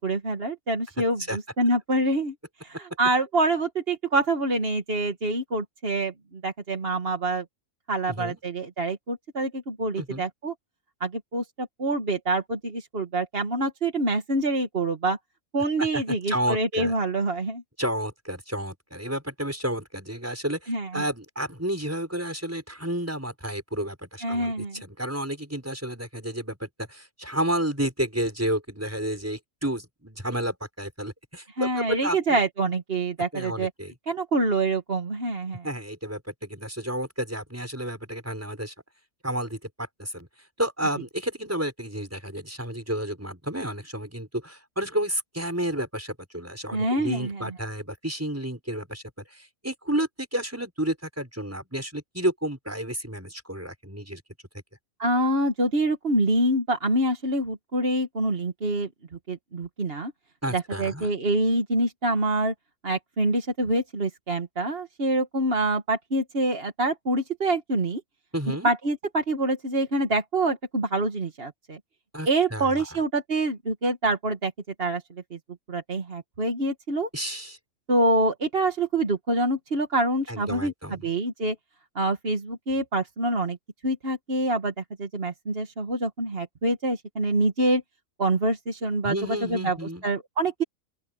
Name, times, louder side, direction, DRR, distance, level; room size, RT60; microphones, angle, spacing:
voice 1, 0.0-2.3 2.6-7.4 7.9-10.5 11.0-15.2 15.5-17.6 20.7-21.0 24.2-24.8 31.6-33.7 34.1-35.7 46.7-47.5 55.0-58.9 59.3-60.1 60.5-62.5 62.8-68.0 68.5-71.8 72.3-74.5 74.8-75.0 75.3-75.4 75.7-77.1 77.9-80.7 81.0-81.6 82.0-83.6 83.8-87.8 88.2-89.8 90.0-90.6, right 2 dB, 45° right, 2.0 m, -26 dB
voice 2, 1.0-1.4 8.2-8.4 10.0-10.2 15.8-16.9 17.8-32.4 33.3-33.9 35.6-38.7 39.2-40.3 40.6-49.0 49.3-54.2 60.4-61.1 68.3-68.7 72.1-72.8 77.1-77.6 80.3-81.1 89.0-90.0, right 1 dB, 10° right, 6.2 m, -31 dB
open air
omnidirectional pair, 1.4 m